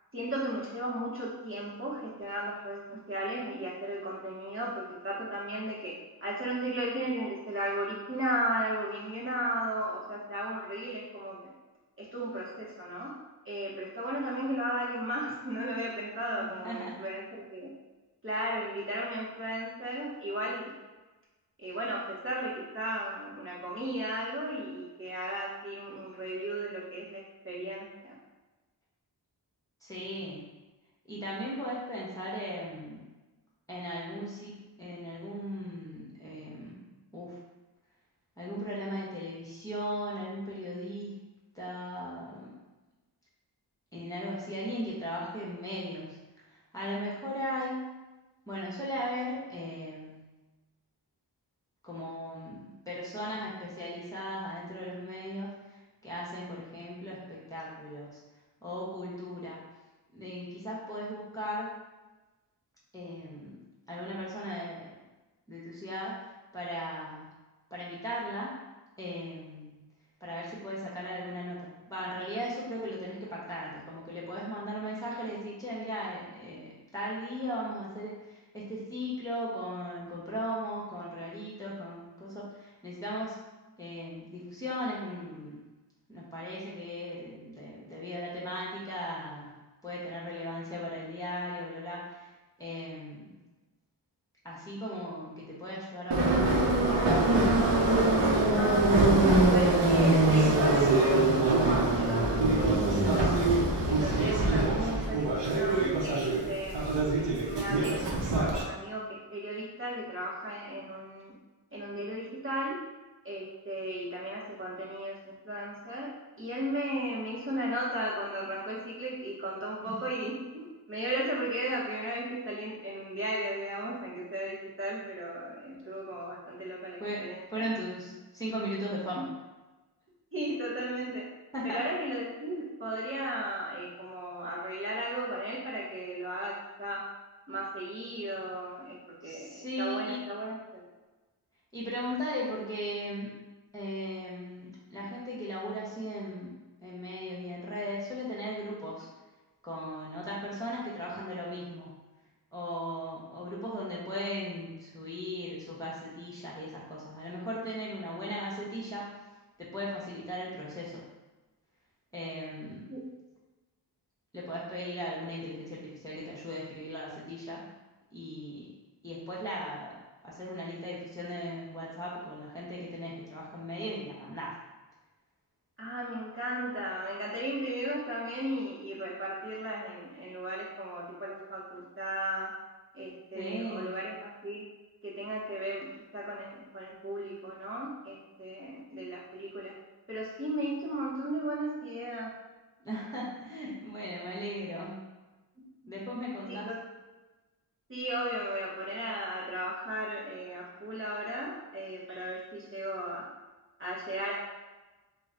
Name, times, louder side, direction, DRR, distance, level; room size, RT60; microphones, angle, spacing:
voice 1, 0.1-5.9 6.2-11.4 12.0-13.1 13.4-17.7 18.2-20.7 21.6-28.2 98.6-103.4 103.9-107.9 108.3-111.3 111.7-112.8 113.2-116.1 116.4-127.6 129.2-129.3 130.3-131.2 131.6-137.0 137.5-140.8 162.9-163.0 175.8-182.5 182.9-184.6 185.0-185.9 186.1-189.7 190.1-192.3 196.5-196.8 197.9-203.2 203.8-204.3, right 1 dB, 30° right, -7 dB, 0.9 m, -35 dB
voice 2, 16.4-17.0 29.8-30.5 31.1-33.0 33.7-37.4 38.4-41.2 41.5-42.5 43.9-46.3 46.7-47.9 48.5-50.3 51.8-58.2 58.6-59.6 60.1-61.7 62.9-63.5 63.9-64.9 65.5-67.4 67.7-68.6 69.0-69.8 70.2-83.4 83.8-85.6 86.1-89.5 89.8-92.3 92.6-93.4 94.4-98.0 119.8-120.0 127.0-127.2 127.5-129.3 131.5-131.8 139.2-140.2 141.7-143.3 143.7-146.5 146.8-149.1 149.6-152.1 152.5-159.1 159.6-161.1 162.1-162.9 164.3-167.7 168.1-168.7 169.0-170.0 170.2-174.6 183.3-183.9 192.8-194.9 195.6-196.7, equal, 10° left, -7 dB, 1.0 m, -38 dB
Subway metro underground, 96.1-108.6, right 2 dB, 75° right, 0.7 m, -24 dB
2.9 x 2.2 x 3.8 m, 1.1 s
wide cardioid pair, 55°, 42 cm